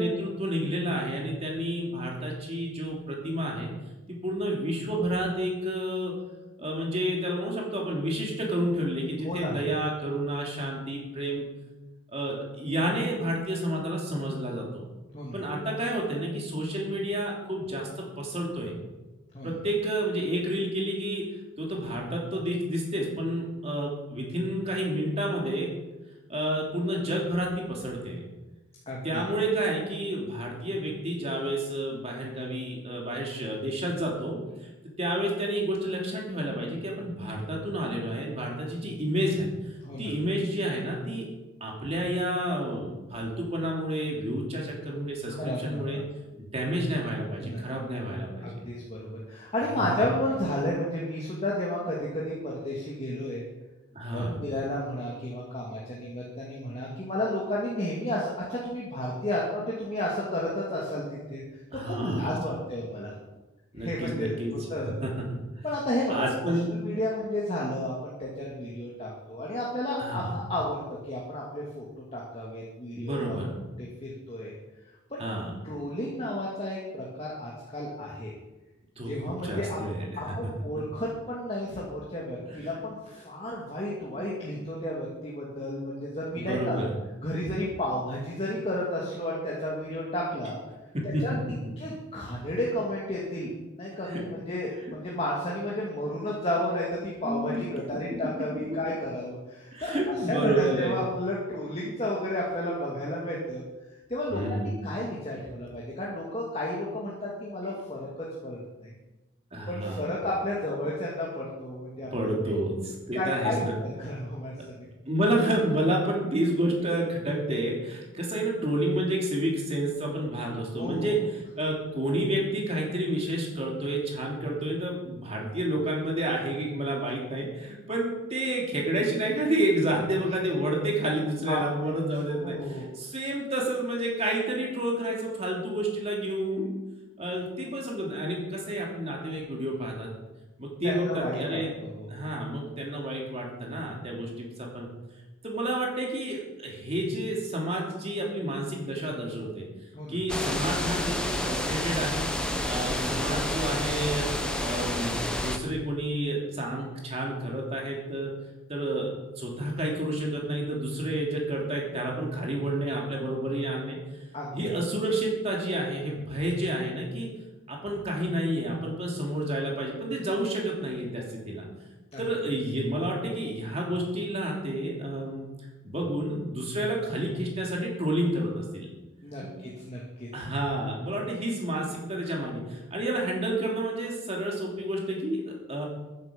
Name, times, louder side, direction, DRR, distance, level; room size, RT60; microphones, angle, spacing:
voice 1, 0.0-3.7 4.2-6.1 6.6-11.5 12.1-14.8 15.3-18.7 19.4-21.2 21.6-25.7 26.3-28.2 29.0-34.7 35.0-39.5 40.0-41.3 41.6-46.0 46.4-48.5 49.7-50.0 53.9-54.4 61.7-62.6 63.7-65.6 66.1-66.7 70.0-70.4 73.0-73.6 75.2-75.5 79.0-80.3 82.5-82.6 86.4-86.9 91.1-91.2 94.0-94.2 94.8-94.9 97.2-97.6 99.7-101.0 104.3-105.0 109.5-110.1 112.1-113.7 114.6-114.7 115.1-136.7 137.2-140.1 140.6-141.7 142.1-144.9 145.4-149.7 150.1-152.2 152.6-154.3 154.6-158.3 158.7-159.1 159.4-164.2 164.5-167.3 167.7-171.6 172.2-175.4 175.8-178.9 179.4-179.5 180.3-185.9, right 1 dB, 30° right, -1 dB, 3.1 m, -30 dB
voice 2, 9.2-9.7 15.1-15.4 19.3-19.6 28.9-29.2 39.8-40.1 45.4-46.0 47.4-47.6 48.4-53.4 54.1-61.4 61.8-63.1 63.8-64.4 64.7-64.9 65.6-73.3 73.8-74.5 75.1-75.2 75.6-78.3 79.0-79.8 80.2-86.8 87.2-90.6 91.0-91.3 91.8-93.5 93.8-103.6 104.1-108.9 109.7-112.1 113.1-113.7 114.0-114.9 120.7-121.1 131.5-131.6 132.4-132.9 140.8-142.3 149.9-150.2 164.3-164.7 172.1-172.2 179.2-180.3, left 1 dB, 30° left, -4 dB, 2.3 m, -32 dB
sound 1, 150.3-155.6, left 1 dB, 5° left, 0.9 m, -29 dB
14.0 x 10.5 x 5.3 m, 1.1 s
head